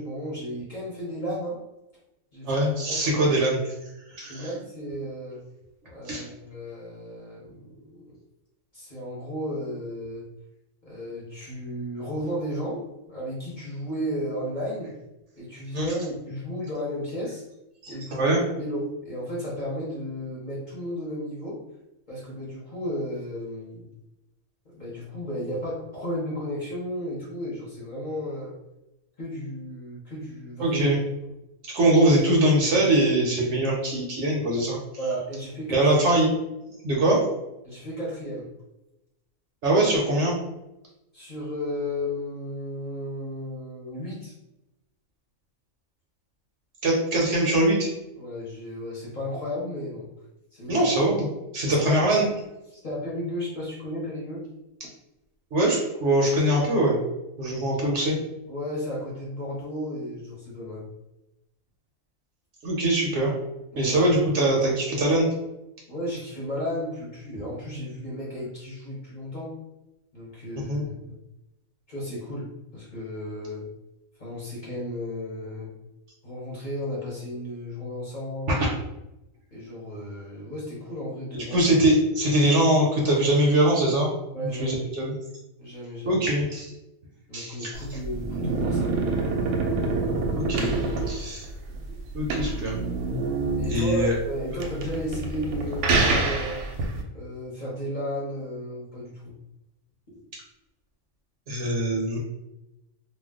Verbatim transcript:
Bon, j'ai quand même fait des LAN, hein. J'ai fait Ouais, bon c'est quoi des LAN? des LAN, c'est euh, euh, c'est en gros, euh, euh, tu rejoins des gens avec qui tu jouais euh, online et tu viens et tu joues dans la même pièce et pour gagner Ouais. des lots. Et en fait, ça permet de mettre tout le monde au même niveau parce que bah, du coup, euh, bah, du coup, bah, il n'y a pas de problème de connexion et tout. Et genre, c'est vraiment euh, que du, que du Ok. vrai. Du coup, en gros, vous êtes tous dans une salle et c'est le meilleur qui, qui gagne, quoi, c'est ça. Voilà. Et j'ai fait Et à la fin, quatrième. il... de quoi? J'ai fait quatrième. Ah ouais, sur combien? Sur euh, huit. Quatre- Quatrième sur huit? Ouais, j'ai- ouais, c'est pas incroyable, mais bon. C'est Non, ça va. C'est ta première LAN? C'était à Périgueux, je sais pas si tu connais Périgueux. Ouais, je, bon, je connais un peu, ouais. Je vois un peu où c'est. Ouais, c'est à côté de Bordeaux et genre c'est pas mal. Ok, super. Et ça Voilà. va, du coup, t'as, t'as kiffé ta LAN? Ouais, j'ai kiffé ma LAN, puis, puis en plus j'ai vu les mecs avec qui je jouais depuis longtemps. Donc Mhm. euh, tu vois, c'est cool. Parce que enfin, on s'est quand même euh, rencontrés, on a passé une journée ensemble. Et genre, euh, ouais, c'était cool en vrai Et de du coup, revoir. c'était, c'était des gens que t'avais jamais vus avant, c'est ça? Ou Ouais, tu les as jamais. déjà vus? Jamais, jamais. Ok, Donc euh, cool de, cool de voir ça. ok, ok, super. Et toi, Et euh, et toi, t'as déjà essayé de euh, faire des LAN euh, ou pas du tout? euh,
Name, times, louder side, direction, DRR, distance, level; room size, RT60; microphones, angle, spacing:
voice 1, 0.0-1.6 2.3-3.4 4.3-5.4 5.8-8.2 8.7-10.3 10.8-14.9 15.4-17.4 17.9-21.6 22.1-23.8 24.6-28.5 29.2-31.3 35.0-35.9 37.6-38.5 41.1-44.3 48.1-50.1 50.5-50.9 51.6-52.3 52.7-54.5 57.7-57.9 58.5-60.8 63.7-64.0 65.9-69.5 70.1-70.8 71.0-71.2 71.9-73.7 74.2-75.7 76.2-78.7 79.5-81.7 84.3-84.8 85.6-86.2 87.3-89.0 93.6-96.7 97.1-99.3, equal, 40° left, -6 dB, 0.8 m, -34 dB
voice 2, 2.4-3.7 4.1-4.5 6.1-6.2 15.7-15.9 17.8-18.4 30.6-31.0 31.7-34.8 35.7-36.3 36.8-37.2 39.6-40.3 46.8-47.9 50.7-51.3 51.5-52.3 55.5-57.0 57.4-58.2 62.6-63.3 63.8-65.3 70.7-70.8 78.6-78.7 81.5-84.1 84.6-85.1 86.1-86.7 87.3-88.0 90.3-90.7 91.1-91.5 92.1-92.7 93.7-94.1 101.5-102.2, right 1 dB, 60° right, -2 dB, 0.9 m, -22 dB
sound 1, 87.7-97.0, right 3 dB, 90° right, 1.0 m, -27 dB
2.5 x 2.2 x 3.5 m, 0.92 s
omnidirectional pair, 1.5 m